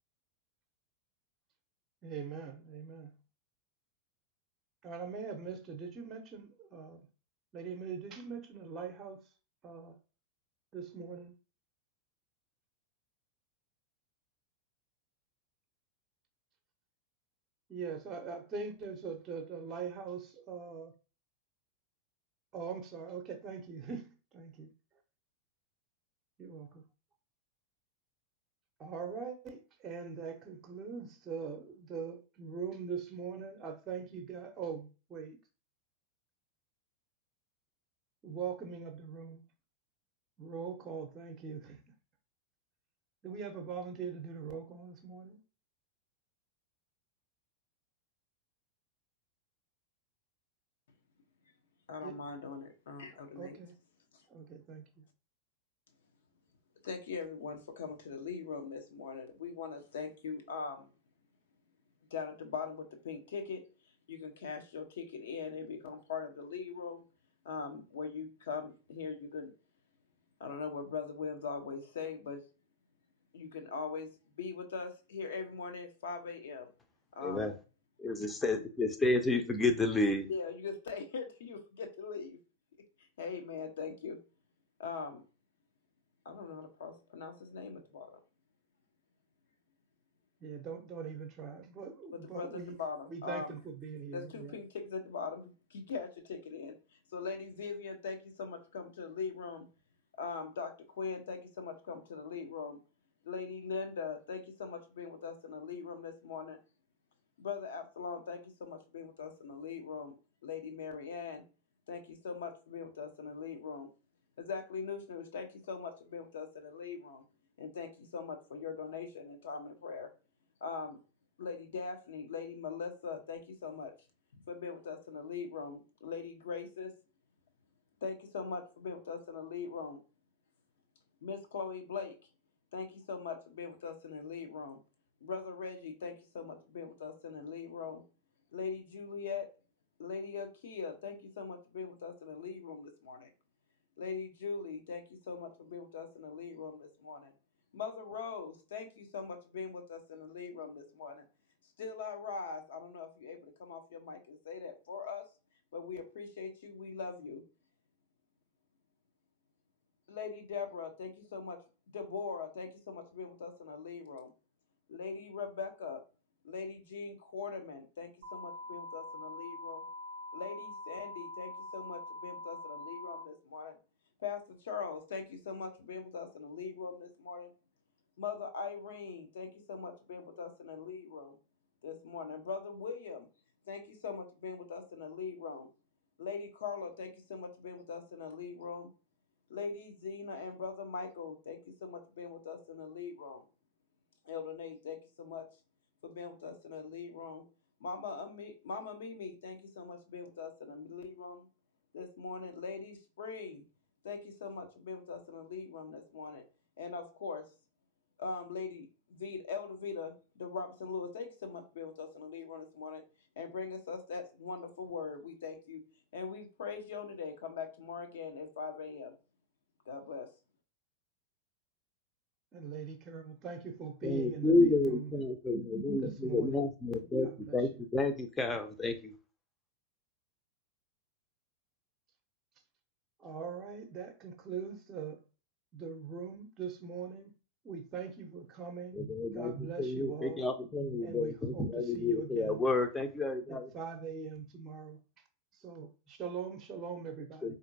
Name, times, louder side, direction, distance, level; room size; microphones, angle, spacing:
voice 1, 2.0-3.2 4.8-7.1 7.5-9.2 9.6-10.0 10.7-11.3 17.7-20.9 22.5-24.1 24.3-24.7 26.4-26.8 28.8-35.4 38.2-39.4 40.4-41.8 43.2-45.4 52.0-52.2 53.4-53.7 54.3-55.0 90.4-92.8 93.1-94.6 222.6-225.2 226.0-226.6 227.2-227.8 233.2-235.2 235.7-237.3 237.6-239.0 239.3-240.4 241.0-242.7 243.5-245.0 245.6-247.6, right 6 dB, 30° right, 0.7 m, -42 dB
voice 2, 51.9-53.6 56.8-60.9 62.1-63.6 64.1-67.0 67.4-69.5 70.4-72.4 73.3-74.1 74.4-76.7 77.1-77.5 80.3-82.4 83.2-84.2 84.8-85.2 86.2-88.2 92.1-93.5 94.1-96.8 97.1-99.7 100.2-102.8 103.2-106.6 107.4-111.4 111.9-113.9 114.4-117.2 117.6-120.1 120.6-121.0 121.4-123.9 124.5-126.9 128.0-130.0 131.2-132.2 132.7-134.8 135.2-138.0 138.5-139.5 140.0-143.3 144.0-147.3 147.7-151.2 151.8-155.2 155.7-157.4 160.1-161.6 161.9-164.3 164.9-166.0 166.4-169.9 170.3-173.8 174.2-177.5 178.2-181.4 181.8-183.3 183.7-185.7 186.2-188.9 189.5-193.4 194.2-195.5 196.0-197.4 197.8-201.5 201.9-203.6 204.0-206.4 206.8-207.5 208.2-213.0 213.4-215.8 216.1-219.1 219.9-220.3, left 5 dB, 60° left, 0.7 m, -41 dB
voice 3, 77.2-77.5 78.0-80.3 224.0-229.1 238.9-243.7 247.4-247.6, left 2 dB, 15° left, 0.6 m, -31 dB
sound 1, 168.2-173.2, left 2 dB, 60° right, 0.4 m, -44 dB
4.3 x 2.6 x 2.5 m
figure-of-eight pair, 90°, 0 cm